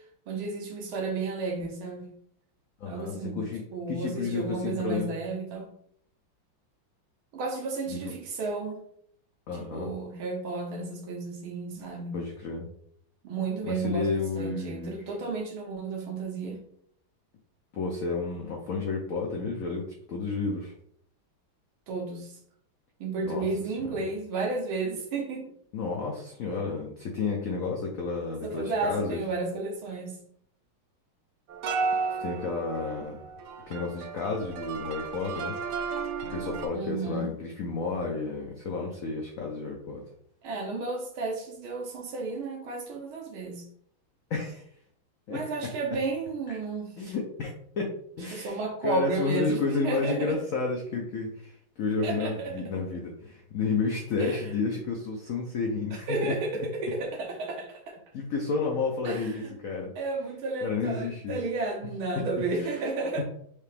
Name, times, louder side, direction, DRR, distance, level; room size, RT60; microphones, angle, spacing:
voice 1, 0.3-2.1 2.9-3.4 3.7-5.7 7.3-8.8 9.5-12.2 13.2-16.6 21.9-22.3 23.0-25.5 28.4-30.2 36.7-37.3 40.4-43.6 45.3-47.0 48.3-50.4 52.0-52.5 54.2-54.4 56.1-58.0 59.0-59.5 60.0-63.2, right 3 dB, 85° right, 1 dB, 1.9 m, -32 dB
voice 2, 2.8-5.1 7.9-8.1 9.5-9.9 12.1-12.7 13.7-15.0 17.7-20.7 23.2-24.0 25.7-29.2 32.2-33.2 33.7-35.6 36.3-40.0 44.3-44.6 45.3-45.7 46.5-46.6 47.0-56.3 58.1-59.9 60.6-61.4 62.1-62.7, left 4 dB, 85° left, 0 dB, 0.7 m, -31 dB
sound 1, 31.5-36.7, right 5 dB, 70° right, 1.0 m, -33 dB
4.9 x 2.8 x 3.3 m, 0.68 s
omnidirectional pair, 2.2 m